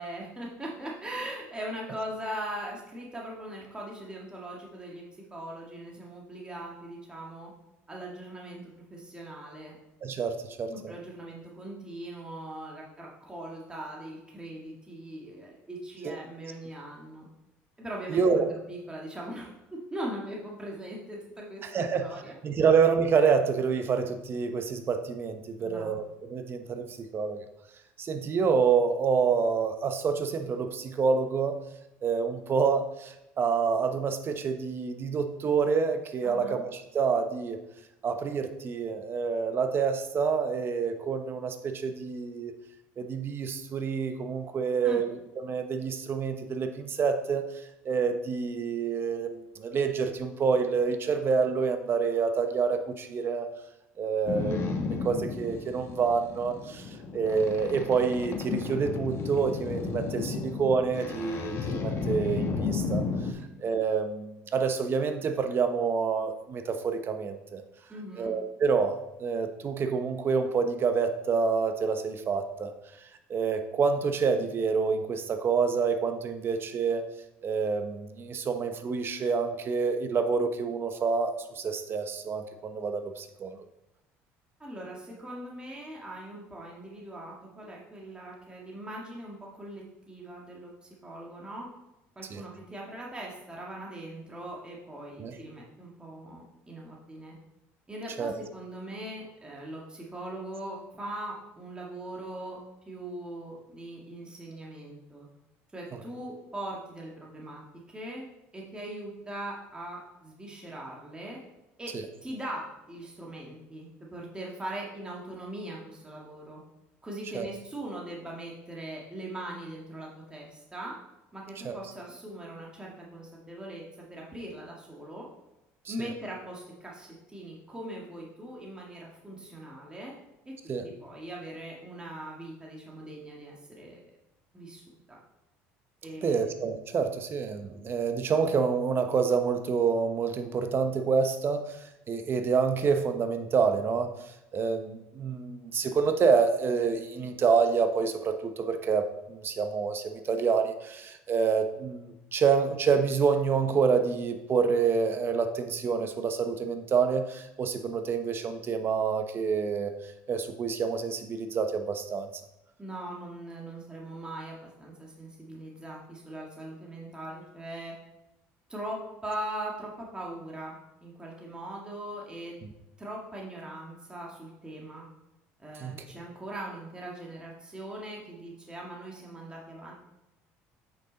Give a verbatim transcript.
Eh, è una cosa scritta proprio nel codice deontologico degli psicologi, ne siamo obbligati, diciamo, all'aggiornamento professionale. Eh certo, Proprio certo. aggiornamento continuo, ra raccolta dei crediti, ehm, Sì, ECM sì. ogni anno. E però ovviamente quando ero Io piccola, diciamo, non avevo presente tutta questa storia. Non te l'avevano mica detto che dovevi fare tutti questi sbattimenti per No. per diventare psicologa. Senti, io ho associo sempre lo psicologo, ehm, un po' a ad una specie di di dottore che ha la Ah-ah. capacità di aprirti, ehm, la testa e con una specie di ehm, di bisturi, Mh. comunque con degli strumenti, delle pinzette, ehm, di, ehm, leggerti un po' il il cervello e andare a tagliare, a cucire, ehm, le cose che che non vanno, ehm, e poi ti richiude tutto, ti me ti mette il silicone, ti ti rimette in pista. Ehm, adesso ovviamente parliamo metaforicamente, ehm, Mh-mh. però, ehm, tu che comunque un po' di gavetta te la sei fatta, ehm, quanto c'è di vero in questa cosa e quanto invece, ehm, insomma influisce anche il lavoro che uno fa su se stesso, anche quando va dallo psicologo? Allora, secondo me hai un po' individuato qual è quella che è l'immagine un po' collettiva dello psicologo, no, Sì. qualcuno che ti apre la testa, ravana dentro e poi ti rimette un po' in ordine. In realtà Certo. secondo me, ehm, lo psicologo fa un lavoro più di insegnamento, cioè Okay. tu porti delle problematiche e ti aiuta a sviscerarle e Sì. ti dà gli strumenti per poter fare in autonomia questo lavoro, così che Certo. nessuno debba mettere le mani dentro la tua testa, ma che tu Certo. possa assumere una certa consapevolezza per aprirla da solo, Sì. mettere a posto i cassettini come vuoi tu in maniera funzionale e quindi Sì. poi avere una vita, diciamo, degna di essere vissuta. Beh, Ehm ce certo, sì, ehm, ehm, diciamo che è u una cosa molto molto importante questa, e ed è anche fondamentale, no, ehm, mhmm, secondo te, ehm, in Italia, poi soprattutto perché, mhmm, siamo siamo italiani, ehm, mhmm, c'è c'è bisogno ancora di porre, ehm, l'attenzione sulla salute mentale o secondo te invece è un tema che ehm, su cui siamo sensibilizzati abbastanza? No, non non saremo mai abbastanza sensibilizzati sulla salute mentale, c'è troppa troppa paura in qualche modo e Mh. troppa ignoranza sul tema. Ehm, c'è Okay. ancora un'intera generazione che dice: "Ah, ma noi siamo andati avan"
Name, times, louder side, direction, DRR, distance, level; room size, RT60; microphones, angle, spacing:
voice 1, 0.0-5.0 5.3-7.5 7.9-9.8 10.7-17.3 17.8-22.4 25.6-26.0 36.2-36.6 44.8-45.0 67.9-68.3 84.6-91.7 92.2-97.4 97.9-102.6 102.9-105.3 105.7-108.3 108.5-111.4 111.8-111.9 112.2-116.6 117.0-120.9 121.3-123.8 124.1-125.3 125.9-130.1 130.5-134.0 134.5-134.8 135.1-135.2 136.0-136.4 162.8-167.9 168.7-172.5 173.0-175.1 175.6-179.9, right 1 dB, 15° right, -3 dB, 2.1 m, -40 dB
voice 2, 10.0-10.9 16.0-16.2 18.1-18.5 21.6-22.2 22.4-27.4 28.0-31.6 32.0-37.6 38.0-42.5 43.0-47.5 47.8-53.5 54.0-54.6 55.0-63.3 63.6-67.6 68.2-72.7 73.3-77.1 77.4-83.6 92.3-92.4 95.2-95.4 98.2-98.3 117.3-117.5 121.6-121.8 125.8-125.9 130.7-130.9 136.2-141.8 142.1-162.3 175.8-176.0, right 5 dB, 40° right, 7 dB, 1.0 m, -27 dB
Boat Water vehicle, 54.3-63.3, left 4 dB, 50° left, 1.3 m, -33 dB
8.3 x 6.6 x 4.1 m, 0.92 s
supercardioid pair, 90°, 6 cm